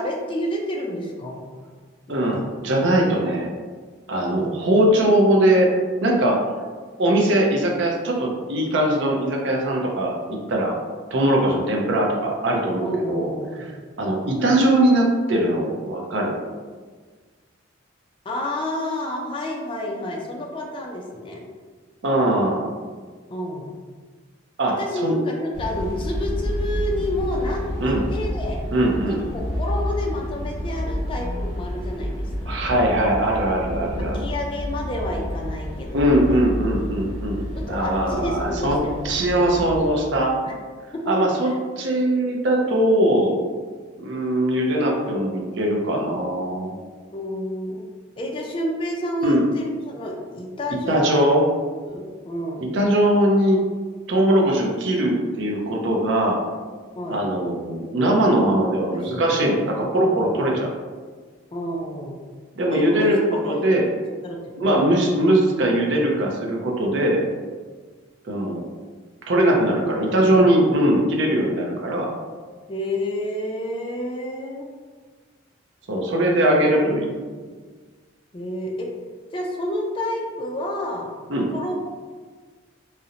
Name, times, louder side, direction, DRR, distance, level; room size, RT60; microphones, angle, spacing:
voice 1, 0.0-1.4 2.1-2.6 4.3-4.5 11.4-11.6 12.8-13.7 18.3-21.4 23.3-23.7 24.8-28.6 29.1-32.6 34.0-36.0 37.7-39.0 39.6-39.7 40.4-40.5 41.4-41.6 47.1-47.8 48.2-51.3 51.9-52.7 57.0-57.2 58.9-59.4 60.3-60.6 61.5-62.2 62.7-65.1 70.1-70.6 72.7-74.7 76.5-76.9 77.3-77.6 78.3-78.9 79.3-81.1 81.5-81.9, left 1 dB, 25° left, 0 dB, 0.3 m, -30 dB
voice 2, 2.6-3.5 4.1-5.7 6.0-6.7 7.0-10.8 11.1-13.3 14.0-16.4 22.0-22.7 24.6-24.8 25.0-25.2 27.8-28.0 28.7-29.2 32.5-34.2 35.9-38.8 39.0-40.4 41.1-41.5 41.8-43.4 44.0-46.8 49.2-49.4 50.9-51.4 52.7-53.6 54.1-56.4 57.1-60.7 62.6-63.2 63.5-63.9 64.6-67.2 68.3-68.6 69.3-72.1 75.9-77.1 81.3-81.5, right 1 dB, 65° right, -1 dB, 0.5 m, -20 dB
sound 1, 25.5-39.9, equal, 80° right, 0.9 m, -29 dB
2.4 x 2.0 x 2.8 m, 1.5 s
head